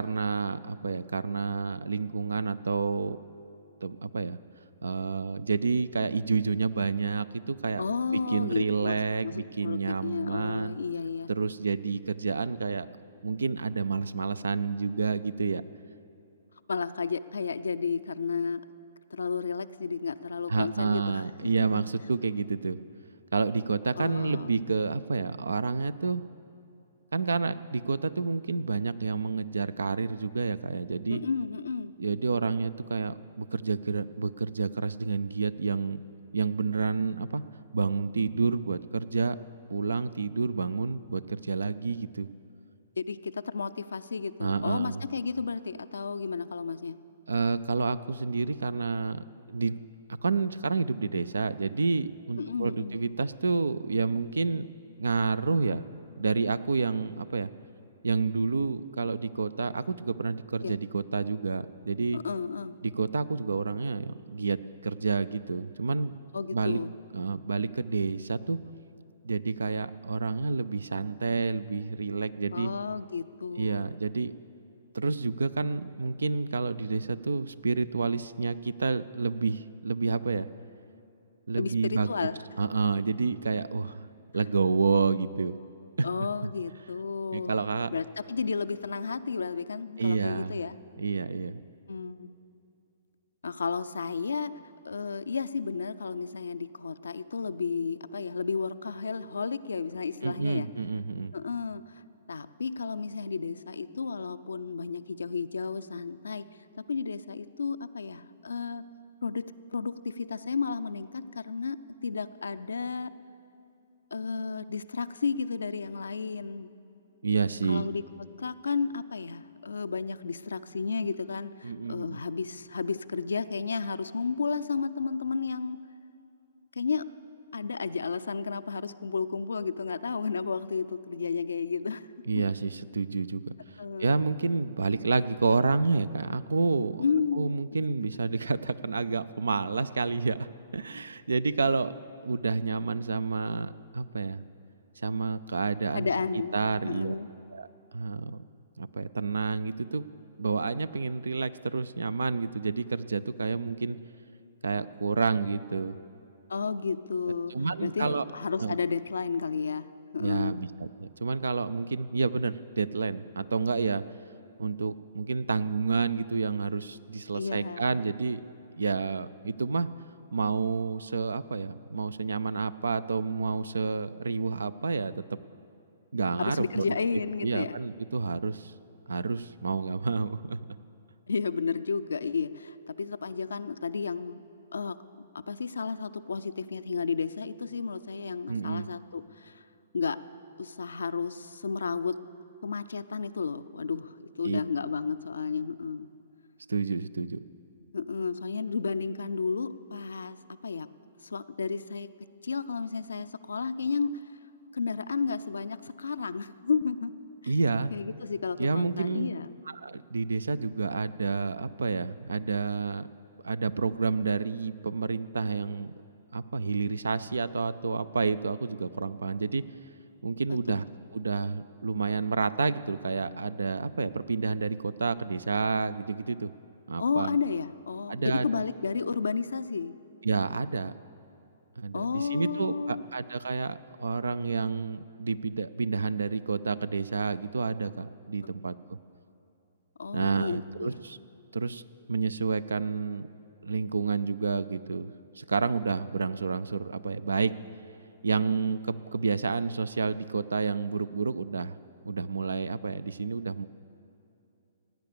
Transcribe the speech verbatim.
karena apa ya, karena lingkungan atau apa ya, uh, jadi kayak ijo-ijonya banyak itu kayak Oh, bikin itu rileks, bikin betul-betul jadi oh, nyaman, iya iya. terus jadi kerjaan kayak mungkin ada males-malesan juga gitu ya. Malah kaja kayak jadi karena terlalu rileks jadi nggak terlalu konsen gitu? Heeh, iya maksudku kayak gitu tuh. Kalau di kota kan lebih Oh. ke apa ya, orangnya tuh kan karena di kota tuh mungkin banyak yang mengejar karir juga ya, Kak, ya. Jadi Mhm mhm. jadi orangnya tuh kayak bekerja gera bekerja keras dengan giat yang yang beneran apa, bangun tidur buat kerja, pulang tidur, bangun buat kerja lagi gitu. Jadi kita termotivasi gitu. Oh, Masnya Heeh. kayak gitu berarti atau gimana kalau Masnya? Eee, kalau aku sendiri karena di aku kan sekarang hidup di desa, jadi untuk Mhm. produktivitas tuh ya mungkin ngaruh ya dari aku yang apa ya, yang dulu kalau di kota aku juga pernah di kerja Iya. di kota juga. Jadi Heeh heeh. di kota aku juga orangnya ya giat kerja gitu. Cuman Oh gitu. balik heeh, balik ke desa tuh jadi kayak orangnya lebih santai, lebih rileks. Jadi Oh gitu. iya, jadi terus juga kan mungkin kalau di desa tuh spiritualisnya kita lebih lebih apa ya, Lebih lebih spiritual? bagus heeh, jadi kayak wah legowo gitu. Oh gitu. Ya kalau Kakak Berat tapi jadi lebih tenang hati berarti kan kalau Iya, kayak gitu ya? iya iya. Mmm. Nah kalau saya, eee, iya sih bener kalau misalnya di kota itu lebih apa ya, lebih workaholic ya misalnya istilahnya ya? Mhm mhm mhm. Heeh. Tapi kalau misalnya di desa itu walaupun banyak hijau-hijau, santai, tapi di desa itu apa ya, eee, produk produktivitas saya malah meningkat karena tidak ada, eee, distraksi gitu dari yang lain. Iya sih. Kalau di kota kan apa ya, eee, banyak distraksinya gitu kan, eee, Mhm. habis habis kerja kayaknya harus ngumpul lah sama temen-temen yang kayaknya ada aja alasan kenapa harus kumpul-kumpul gitu, nggak tahu kenapa waktu itu kerjanya kayak gitu. Iya sih setuju juga. Ya Heeh. mungkin balik lagi ke orangnya ya, Kak, aku aku Mhm. mungkin bisa dikatakan agak pemalas kali ya. Jadi kalau udah nyaman sama apa ya, sama keadaan Keadaan, sekitar iya, heeh. eee, apa ya, tenang itu tuh bawaannya pengen rileks terus, nyaman gitu. Jadi kerja tuh kayak mungkin kayak kurang gitu. Oh gitu, E cuman berarti kalau harus heeh. ada deadline kali ya? Ya Heeh. bisa sih, cuman kalau mungkin iya bener deadline atau enggak ya untuk mungkin tanggungan gitu yang harus Iya. diselesaikan. Jadi ya itu mah mau se apa ya, mau senyaman apa atau mau seriuh apa ya tetep nggak Harus ngaruh produktif. dikerjain gitu Iya ya? kan itu harus harus mau nggak mau. Iya bener juga, iya. Tapi tetep aja kan tadi yang, eee, apa sih, salah satu positifnya tinggal di desa itu sih menurut saya yang salah Mhm. satu, nggak usah harus semrawut kemacetan itu loh. Waduh itu udah Iya. nggak banget soalnya, heeh. Setuju setuju. Heeh, soalnya dibandingkan dulu pas apa ya, sewak dari saya kecil kalau misalnya saya sekolah kayaknya kendaraan nggak sebanyak sekarang. Iya, Kayak gitu sih kalau ke ya kota, mungkin iya. karena di desa juga ada apa ya, ada ada program dari pemerintah yang apa, hilirisasi atau atau apa itu aku juga kurang paham. Jadi mungkin Apa udah tuh? udah lumayan merata gitu kayak ada apa ya, perpindahan dari kota ke desa gitu-gitu tuh, apa Oh ada ya? Oh ada jadi ada. kebalik dari urbanisasi? Ya ada, ada. Di sini tuh a Oh. ada kayak orang yang dipinda pindahan dari kota ke desa gitu ada, Kak, di tempatku. Oh Nah gitu. terus terus menyesuaikan lingkungan juga gitu. Sekarang udah berangsur-angsur apa ya, baik. Yang keb kebiasaan sosial di kota yang buruk-buruk udah udah mulai apa ya, di sini udah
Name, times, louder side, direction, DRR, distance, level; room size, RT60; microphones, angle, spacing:
voice 1, 0.0-3.2 3.8-4.4 4.8-7.8 8.1-10.8 11.3-12.9 13.2-15.6 20.5-22.8 23.3-26.2 27.1-31.2 32.0-36.0 36.3-37.4 37.7-39.4 39.7-42.3 44.4-45.0 47.3-49.8 50.2-54.7 55.0-55.8 56.2-57.5 58.0-62.2 62.8-66.1 66.5-66.8 67.1-68.6 69.2-72.7 73.6-74.3 74.9-80.5 81.5-82.3 82.6-84.1 84.3-85.6 86.0-86.1 87.3-87.9 90.0-90.6 91.0-91.6 100.2-101.3 117.2-117.8 121.6-122.2 132.3-133.4 134.0-137.0 137.4-140.5 140.7-141.9 142.2-144.4 145.0-147.1 147.5-147.7 147.9-148.4 148.8-150.0 150.4-154.0 154.6-156.0 157.5-158.2 158.6-158.7 160.2-160.7 161.0-164.0 164.6-168.4 168.7-169.9 170.3-175.2 176.1-176.8 177.4-178.7 179.1-180.6 188.5-188.9 194.4-194.6 196.7-197.4 207.5-207.9 208.6-209.3 209.7-213.1 213.4-215.9 216.3-219.6 220.2-220.8 221.1-226.5 226.9-227.4 228.1-228.4 230.2-230.9 231.8-239.0 240.1-241.2 241.5-241.8 242.1-243.3 243.6-245.1 245.4-247.5 248.2-251.8 252.1-253.7, right 4 dB, 80° right, 16 dB, 0.4 m, -29 dB
voice 2, 7.8-11.3 16.7-18.6 19.1-21.8 24.0-24.5 31.1-31.9 43.0-47.0 52.4-53.0 60.6-60.8 62.1-62.7 66.3-67.0 72.5-73.9 81.6-82.4 86.0-87.5 87.9-90.8 91.9-92.3 93.4-94.5 94.8-100.7 101.3-102.0 102.3-106.5 106.8-108.8 109.2-113.1 114.1-116.7 117.7-118.0 118.4-125.8 126.8-127.1 127.5-132.1 132.3-132.4 133.8-134.1 137.0-137.5 145.9-146.5 146.8-147.3 156.5-157.5 157.8-160.6 167.3-167.9 176.4-177.8 181.3-184.4 184.7-185.0 185.3-189.6 189.9-190.2 190.6-192.2 192.6-196.1 197.9-200.4 200.6-200.9 201.2-202.1 202.4-204.2 204.7-207.1 207.4-207.5 207.9-209.6 220.7-220.8 227.0-230.0 231.9-233.0 240.0-241.0, left 5 dB, 80° left, 14 dB, 0.5 m, -32 dB
16.5 x 9.3 x 6.8 m, 2.7 s
hypercardioid pair, 125°, 0 cm